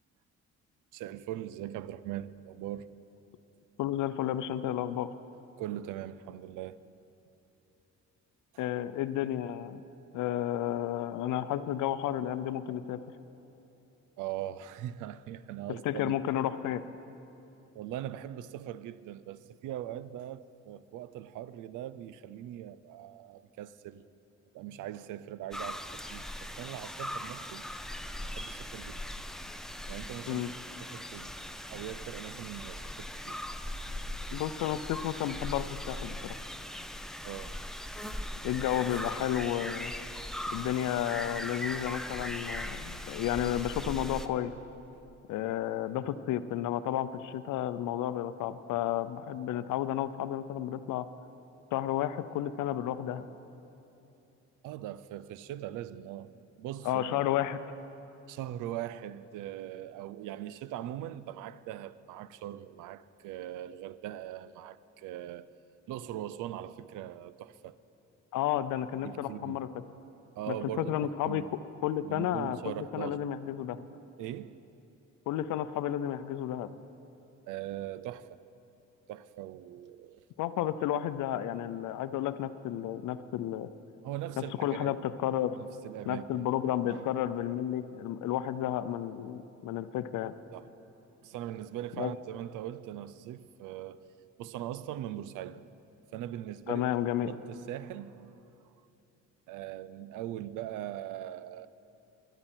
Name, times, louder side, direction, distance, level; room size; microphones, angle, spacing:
voice 1, 0.9-3.0 5.6-6.9 14.2-16.2 17.7-24.1 24.5-27.7 28.3-29.1 29.9-30.4 30.8-33.4 37.2-37.6 54.6-57.2 58.3-65.6 65.9-67.8 69.0-69.6 70.3-71.5 72.0-73.2 74.2-74.6 77.5-78.4 79.1-80.3 84.0-85.0 85.5-86.5 86.9-87.0 90.5-90.9 91.2-94.1 94.4-95.7 96.1-96.8 97.3-98.9 99.5-101.7, right 12 dB, 90° right, 0.5 m, -41 dB
voice 2, 3.8-5.1 8.6-9.8 10.1-13.0 15.8-16.8 30.3-30.5 34.3-36.3 38.4-39.9 40.5-44.5 45.3-51.1 51.7-53.2 56.8-57.6 68.3-69.7 70.5-71.4 71.8-73.8 75.3-76.7 80.4-83.7 84.6-85.6 86.1-90.3 92.0-92.1 96.7-97.3, left 11 dB, 85° left, 0.6 m, -32 dB
sound 1, 25.5-44.3, left 1 dB, ahead, 0.6 m, -40 dB
20.5 x 11.5 x 4.4 m
cardioid pair, 90°, 30 cm